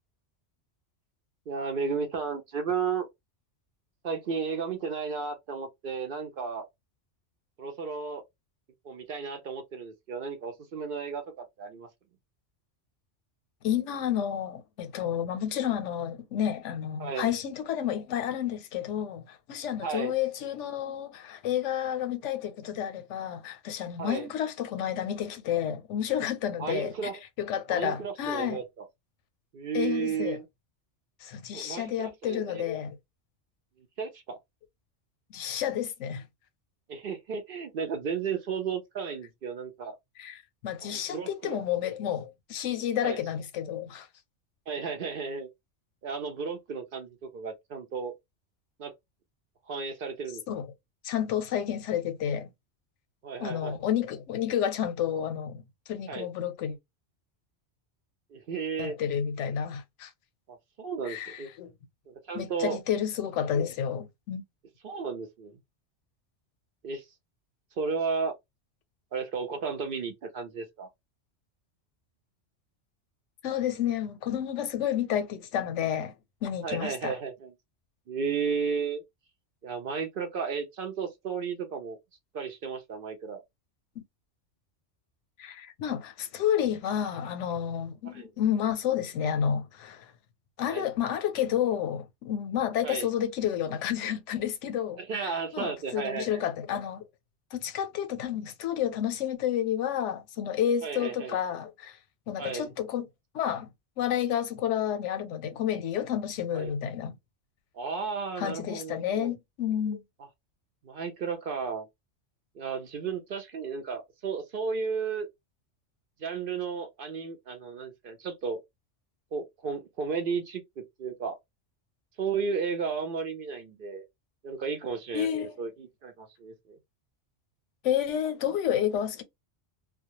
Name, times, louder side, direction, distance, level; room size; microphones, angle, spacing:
voice 1, 1.5-3.1 4.0-6.7 7.6-8.2 8.8-11.9 17.0-17.3 19.8-20.1 24.0-24.2 26.6-27.2 27.7-28.8 29.5-30.4 31.5-32.6 34.0-34.4 36.9-39.9 40.8-41.6 43.0-43.2 44.7-45.5 46.0-48.1 48.8-48.9 49.7-50.4 53.2-53.8 56.1-56.3 58.3-59.0 60.5-61.5 62.1-62.8 64.8-65.6 66.8-67.1 67.8-68.3 69.1-70.9 76.6-77.5 78.1-79.0 79.6-82.0 82.3-83.4 88.1-88.3 90.7-90.9 92.8-93.1 95.0-96.4 100.8-101.4 102.4-102.7 106.5-106.7 107.7-109.3 110.8-111.9 112.6-115.3 116.2-118.6 119.3-121.4 122.2-124.0 124.4-126.8, right 5 dB, 60° right, 0.6 m, -33 dB
voice 2, 13.6-26.9 27.4-28.6 29.7-30.4 31.2-33.0 35.3-36.2 40.2-44.1 50.5-50.7 51.0-52.5 53.4-55.6 55.9-56.8 58.8-60.1 61.1-61.7 62.3-64.4 73.4-76.1 76.4-77.1 85.4-90.1 90.6-97.0 97.5-102.0 102.3-103.1 103.3-103.7 104.0-107.2 108.4-110.0 125.1-125.5 127.8-129.2, left 9 dB, 90° left, 0.9 m, -30 dB
2.2 x 2.1 x 2.8 m
omnidirectional pair, 1.2 m